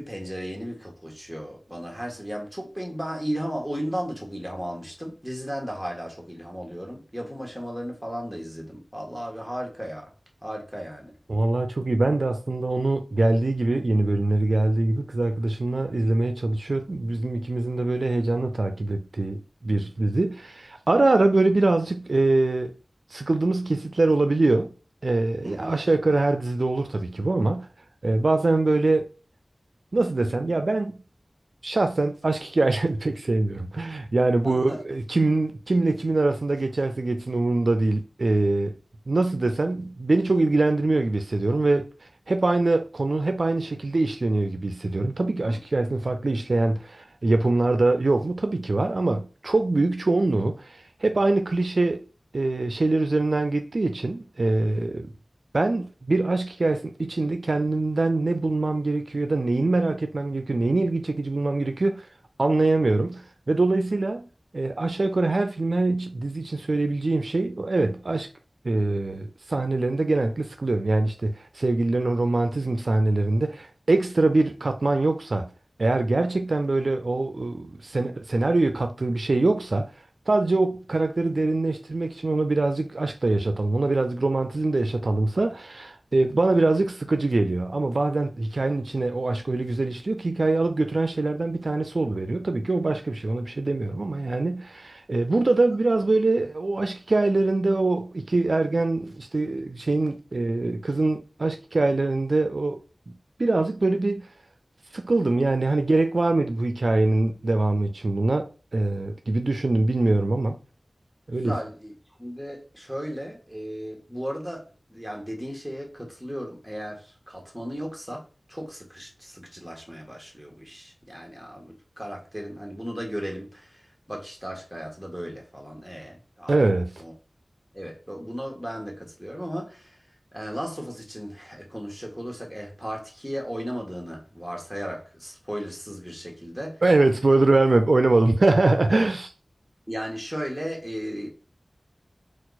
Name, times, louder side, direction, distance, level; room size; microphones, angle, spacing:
voice 1, 0.0-10.1 10.4-11.1 25.4-25.7 34.4-34.8 45.5-45.6 111.3-111.9 112.2-118.2 118.5-126.6 127.0-127.1 127.7-130.0 130.3-136.8 138.9-139.1 139.9-141.3, equal, ahead, 1.4 m, -35 dB
voice 2, 11.3-22.7 23.1-24.7 25.0-27.7 28.0-29.1 29.9-31.0 31.6-38.7 39.1-52.0 52.3-55.1 55.5-62.1 62.4-64.3 64.5-68.3 68.6-75.5 75.8-79.9 80.3-102.8 103.4-104.3 104.9-110.6 111.3-111.5 126.5-126.9 136.8-139.3, right 2 dB, 75° right, 0.4 m, -23 dB
4.2 x 2.4 x 4.0 m
wide cardioid pair, 55°, 0 cm